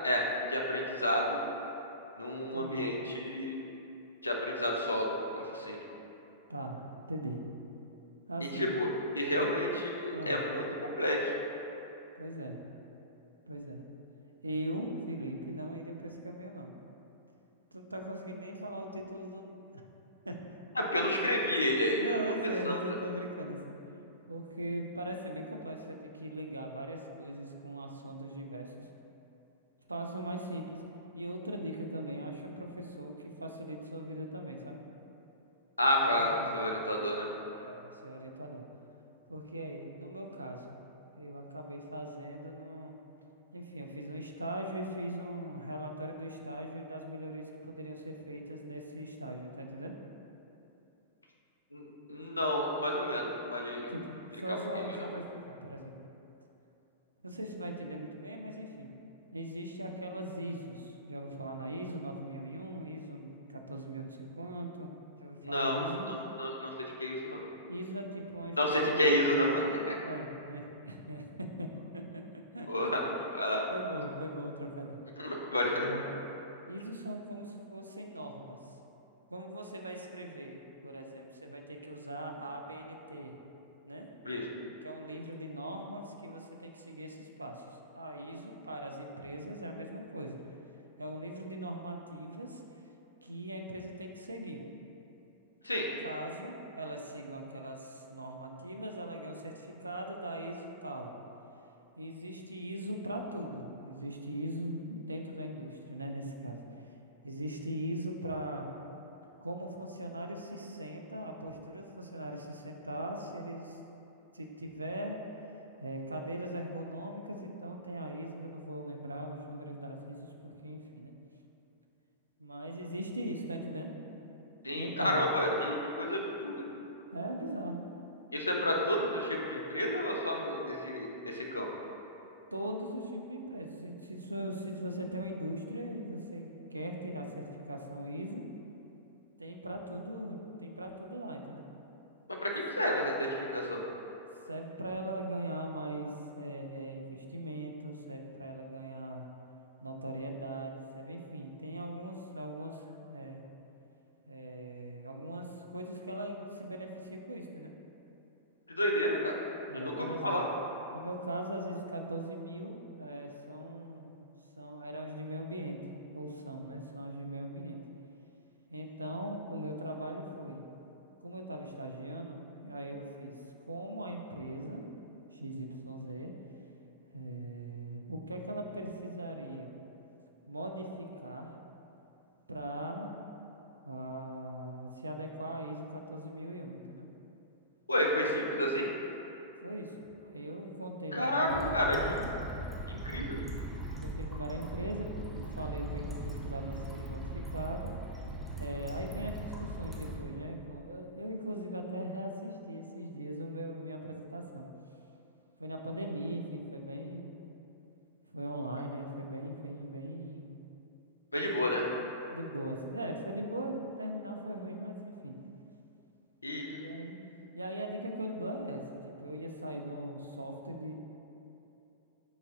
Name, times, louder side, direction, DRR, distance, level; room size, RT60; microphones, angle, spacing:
voice 1, 0.0-1.4 2.2-3.6 4.2-5.8 8.5-8.9 9.1-11.3 20.8-22.2 22.4-22.8 35.8-37.3 51.7-53.9 54.5-55.0 65.4-65.8 66.1-66.7 67.0-67.4 68.6-70.0 72.7-73.0 73.3-73.6 75.2-75.9 84.2-84.5 95.6-95.9 124.6-126.6 128.3-131.7 142.3-143.8 158.7-159.3 159.7-160.4 187.9-188.9 191.1-192.2 192.9-193.4 211.3-211.9 216.4-216.6, left 1 dB, 85° left, 0 dB, 0.5 m, -30 dB
voice 2, 2.5-2.9 6.5-7.4 8.3-8.8 9.3-9.5 10.1-10.4 12.2-12.6 13.5-13.8 14.4-16.7 17.7-19.8 20.2-20.4 20.8-20.9 22.0-23.8 24.2-28.9 29.9-30.8 31.1-34.8 36.1-36.5 37.5-38.6 39.3-40.8 41.1-43.0 43.5-49.9 53.9-55.9 57.2-58.9 59.3-64.9 65.2-66.1 67.7-69.1 70.0-73.1 73.7-75.0 75.8-76.1 76.7-78.8 79.3-83.3 83.8-84.1 84.8-90.4 91.0-92.6 93.2-94.6 96.0-101.1 102.0-106.6 107.2-108.7 109.4-113.8 114.3-115.2 115.8-121.1 122.4-123.9 124.8-125.3 127.1-127.8 128.6-128.7 130.5-130.8 132.5-138.4 139.4-141.7 144.5-149.3 149.8-153.4 154.3-157.7 159.7-160.4 160.9-164.2 164.6-165.8 166.1-167.8 168.7-170.6 171.2-173.4 173.7-174.8 175.3-176.3 177.1-179.7 180.5-181.5 182.5-183.1 183.8-187.1 189.6-192.3 194.0-197.9 198.6-204.7 205.6-207.3 208.3-210.5 212.3-215.3 216.7-217.2 217.5-220.9, right 1 dB, 85° right, 2 dB, 0.3 m, -40 dB
sound 1, 191.5-200.2, right 1 dB, 5° right, 0.6 m, -40 dB
4.8 x 2.6 x 3.7 m, 2.9 s
figure-of-eight pair, 95°, 0 cm